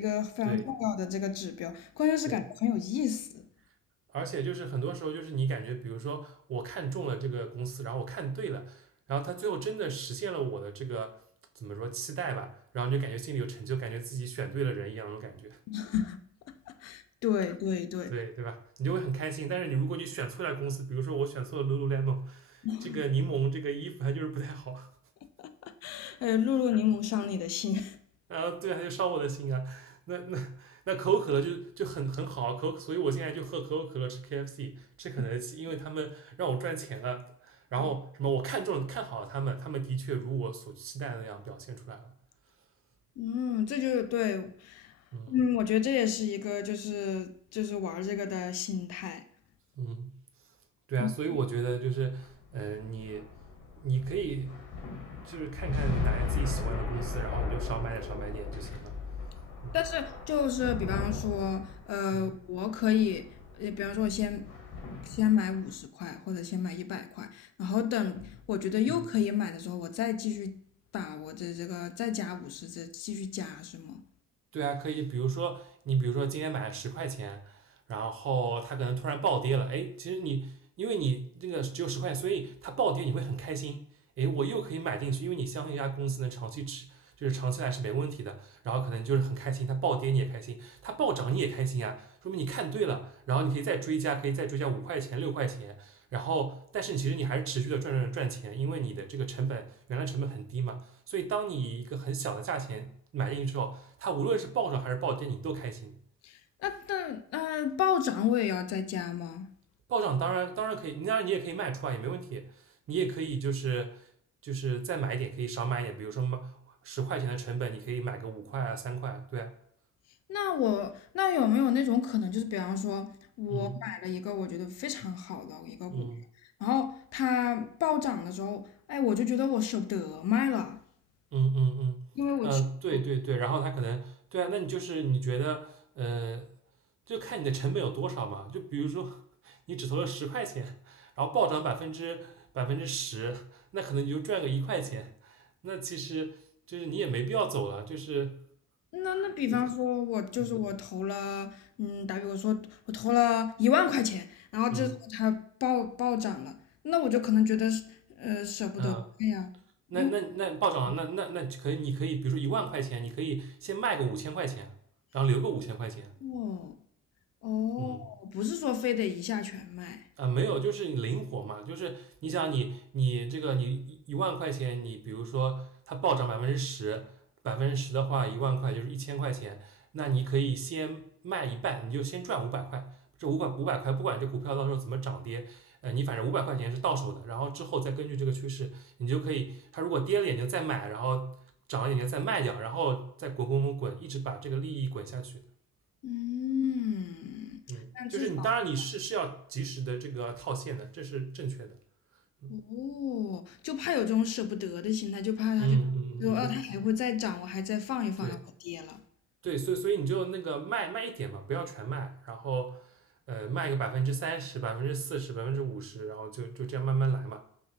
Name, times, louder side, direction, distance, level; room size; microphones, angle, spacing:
voice 1, 0.0-3.4 15.7-16.2 16.7-18.1 22.6-23.0 25.4-28.0 37.8-37.9 43.2-44.9 45.3-49.2 51.0-51.1 59.7-63.3 63.6-64.5 65.0-70.6 70.9-74.0 106.2-109.5 120.3-126.1 126.6-130.8 132.2-132.6 132.9-133.0 134.4-134.5 148.9-156.6 156.8-159.5 159.9-160.1 166.2-166.7 167.4-170.0 196.0-197.6 197.9-198.5 202.5-205.8 206.2-209.0, left 9 dB, 60° left, 0.4 m, -30 dB
voice 2, 4.1-8.8 9.1-11.2 11.6-15.6 18.1-24.9 28.3-42.1 45.1-45.3 49.8-50.2 50.9-53.2 53.8-54.6 55.2-58.9 59.6-59.8 62.1-62.3 74.5-77.6 77.9-83.8 84.2-106.0 109.9-112.5 112.9-114.0 114.4-116.5 116.8-119.5 123.5-123.9 125.9-126.2 131.3-132.1 132.4-136.5 137.1-146.4 146.7-148.4 149.5-149.6 154.7-154.9 158.8-159.0 159.9-164.7 165.1-166.1 167.8-168.1 170.2-177.1 177.4-191.4 191.7-195.4 197.7-201.8 202.4-202.6 205.6-206.5 208.2-208.4 209.4-212.8 213.3-217.4, right 6 dB, 45° right, 0.6 m, -32 dB
sound 1, 52.1-65.7, left 5 dB, 90° left, 0.9 m, -36 dB
5.5 x 2.5 x 2.9 m
cardioid pair, 90°, 30 cm